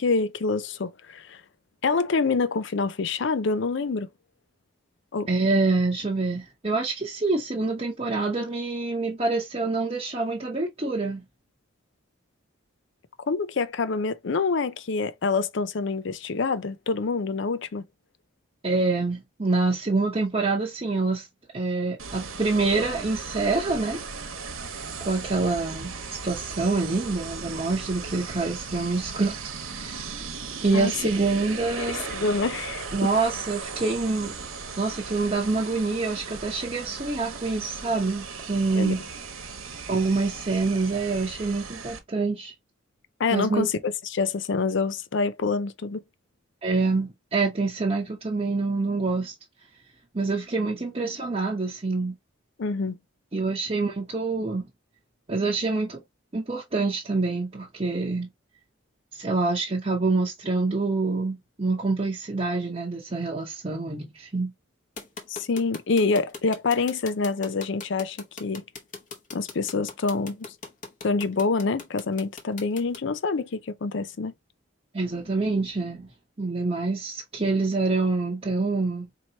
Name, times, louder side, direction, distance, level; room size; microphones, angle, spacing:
voice 1, 0.0-1.4 1.8-4.1 5.1-5.3 13.3-17.8 30.7-30.9 31.8-32.9 38.7-39.0 43.2-46.0 52.6-53.0 65.3-68.6 69.3-70.5 71.0-74.3, left 4 dB, 60° left, 0.5 m, -26 dB
voice 2, 5.3-11.2 18.6-21.3 21.5-24.0 25.0-29.4 29.7-30.1 30.6-32.0 32.9-34.4 34.8-39.0 39.9-42.5 43.3-43.7 46.6-49.3 50.1-52.1 53.3-54.6 55.3-56.0 56.3-58.3 59.1-64.5 74.9-76.1 76.4-79.2, right 3 dB, 30° right, 0.8 m, -26 dB
sound 1, 22.0-42.0, right 5 dB, 85° right, 1.1 m, -37 dB
sound 2, 65.0-73.0, left 4 dB, 40° left, 0.9 m, -39 dB
4.4 x 2.9 x 2.8 m
head